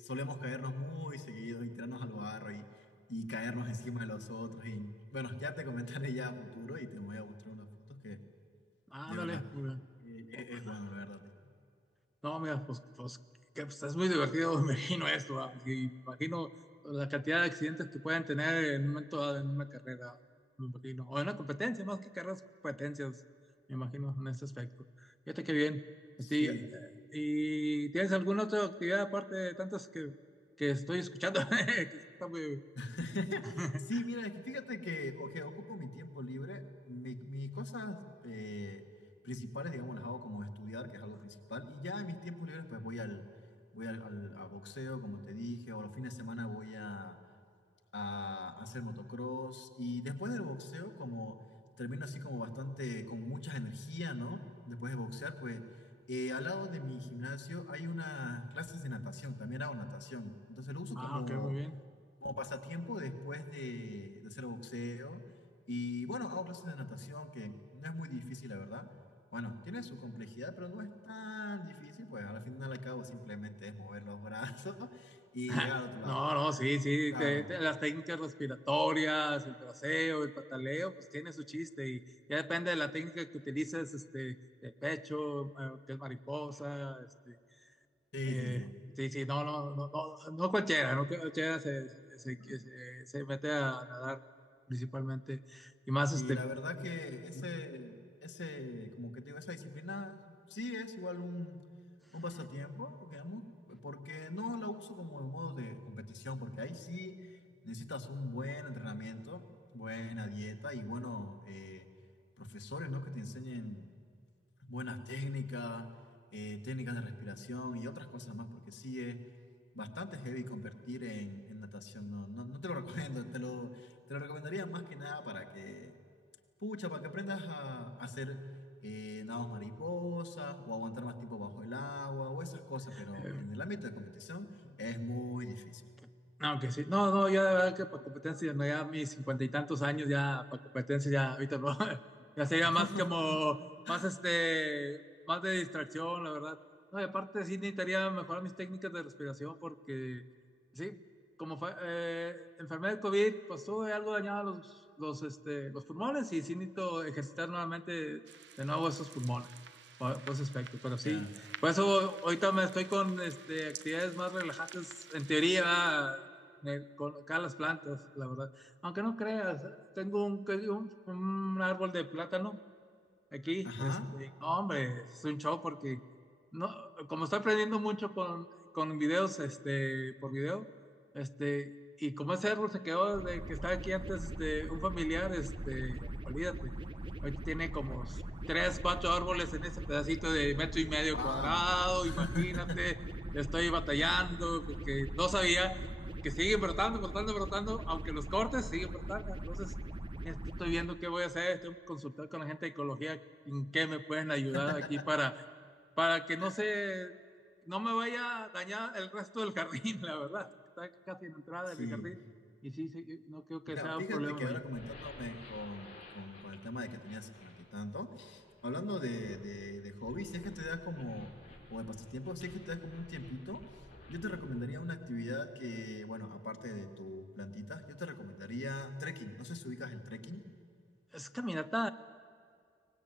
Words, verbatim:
Solemos caernos muy seguido y tirarnos al barro y, y caernos encima de los otros. Y bueno, ya te comentaré ya a futuro y te voy a mostrar unas fotos que Ah, de dale, verdad muy bien. eh, es, es bueno, la verdad. No, mira, pues, pues que, pues, es muy divertido, me imagino esto, ¿va? Y me imagino la cantidad de accidentes que pueden tener en un momento dado en una carrera, me imagino, o en una competencia, más que carreras, competencias, me imagino, en este aspecto. Fíjate qué bien. Sí, Sí. eh, ¿y tienes alguna otra actividad aparte de tantas que, que estoy escuchando? Que está muy... Sí, mira, fíjate que ok, ocupo mi tiempo libre. Mi- Mis cosas eh, principales, digamos, las hago como estudiar, que es algo principal. Y ya en mis tiempos libres, pues voy al, voy al, al- a boxeo, como te dije, o los fines de semana voy a, a hacer motocross. Y después del boxeo, como termino así como bastante, con mucha energía, ¿no? Después de boxear, pues eh, al lado de mi gimnasio hay unas clases de natación, también hago natación. Entonces lo uso Ah, ok, muy como, bien. como pasatiempo después de, de hacer boxeo. Y bueno, hago clases de natación que no es muy difícil, la verdad. Bueno, tiene su complejidad, pero no es tan difícil, pues al final al cabo simplemente es mover los brazos y llegar al otro lado. No, no, sí, sí, te- te- Claro. las técnicas respiratorias, el traseo, el pataleo, pues tiene su chiste y ya depende de la técnica que utilices, este, de pecho, eh, que es mariposa, este, Sí, sí, eh, sí. sí, sí, no, no, no, no, no cualquiera, no cualquiera se, se, se- se mete a nadar principalmente y más, Y la este, verdad que ese, ese, como que te digo, esa disciplina sí es igual un, un pasatiempo, digamos, porque no la uso como en modo de competición, porque ahí sí necesitas un buen entrenamiento, buena dieta y buenos eh, profesores, ¿no? Que te enseñen buenas técnicas, eh, técnicas de respiración y otras cosas más, porque sí es bastante heavy competir en, en natación. No, no, no te lo recomiendo, te lo, te lo recomendaría más que nada para que, pucha, para que aprendas a, a hacer eh, nados mariposas o aguantar más tiempo bajo el agua o esas cosas, pero en el ámbito de competición es muy difícil. aunque sí, no, no, yo de verdad que para competencia, no, ya mis cincuenta y tantos años ya, para competencia ya, ahorita no, ya sería más como, más este, más de distracción, la verdad. No, y aparte sí necesitaría mejorar mis técnicas de respiración porque, sí, como fue, eh, enfermedad de COVID, pues tuve algo dañado los, los, este, los pulmones y sí necesito ejercitar nuevamente de nuevo esos pulmones, por, por ese aspecto, pero sí. Ya. Por eso ahorita me estoy con este, actividades más relajantes, en teoría, eh, con acá las plantas, la verdad. Aunque no creas, tengo un, un, un árbol de plátano aquí, Ajá. este, no, hombre, es un show porque no, como estoy aprendiendo mucho con, con videos, este, por video, este, y como ese árbol se quedó de que estaba aquí antes, este, un familiar, este, olvídate, ahorita tiene como tres, cuatro árboles en ese pedacito de metro y medio Wow. cuadrado, imagínate, estoy batallando, porque no sabía que siguen brotando, brotando, brotando, aunque los cortes siguen brotando, entonces estoy viendo qué voy a hacer, estoy consultando con la gente de ecología en qué me pueden ayudar aquí para, para que no se, no me vaya a dañar el resto del jardín, la verdad, está casi en la entrada del jardín Sí. y sí, sí, no creo que Mira, sea un fíjate problema que ahora mayor. comentándome con, con- con el tema de que tenías cincuenta y tanto, hablando de, de, de hobbies, si es que te das como, o de pasatiempo, si es que te das como un tiempito, yo te recomendaría una actividad que, bueno, aparte de tus plantitas, yo te recomendaría trekking. No sé si ubicas el trekking. Es caminata,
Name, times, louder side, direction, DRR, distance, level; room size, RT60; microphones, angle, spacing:
voice 1, 0.0-2.7 3.1-8.2 9.1-9.4 10.0-11.2 26.2-26.7 32.8-33.6 33.9-38.8 39.2-43.2 43.7-47.2 47.9-51.4 51.8-55.6 56.1-61.6 62.2-65.2 65.7-68.9 69.3-76.2 76.6-77.5 88.1-88.7 92.4-92.6 96.2-101.6 102.1-107.2 107.6-109.4 109.7-111.9 112.4-113.9 114.6-115.9 116.3-119.2 119.7-126.0 126.6-128.4 128.8-135.9 138.3-138.4 142.6-143.4 143.9-144.1 161.0-161.3 173.6-174.1 191.1-191.7 192.0-192.8 194.0-194.1 204.5-205.0 206.4-206.5 211.7-212.1 213.7-221.3 221.7-223.8 224.1-230.5, left 2 dB, 90° left, 7 dB, 1.8 m, -41 dB
voice 2, 8.9-9.8 10.7-10.8 12.2-13.2 13.6-16.5 16.8-20.2 20.6-23.2 23.7-24.7 25.3-25.8 26.2-30.1 30.6-31.9 32.2-32.6 33.6-33.7 61.0-61.8 75.5-75.7 76.1-82.0 82.3-84.4 84.6-87.3 88.3-88.6 89.0-94.2 94.7-96.4 133.2-133.5 136.4-142.0 142.4-143.6 143.9-145.0 145.3-146.6 146.9-150.2 150.7-151.0 151.4-158.2 158.6-159.5 160.0-161.2 161.6-166.3 166.6-168.5 168.8-172.6 173.3-176.0 176.5-178.5 178.7-180.7 181.1-181.7 182.0-186.7 187.2-188.2 188.5-192.9 193.3-195.8 196.2-199.7 200.2-205.3 206.0-207.1 207.7-210.5 210.8-212.2 212.6-214.6 231.1-231.9, equal, ahead, 9 dB, 0.6 m, -35 dB
sound 1, 158.3-165.9, right 8 dB, 85° right, 1.0 m, -52 dB
sound 2, 183.1-200.9, right 1 dB, 30° right, 0.8 m, -41 dB
sound 3, 214.6-224.7, left 2 dB, 35° left, 4.4 m, -55 dB
23.5 x 19.5 x 9.1 m, 2.3 s
head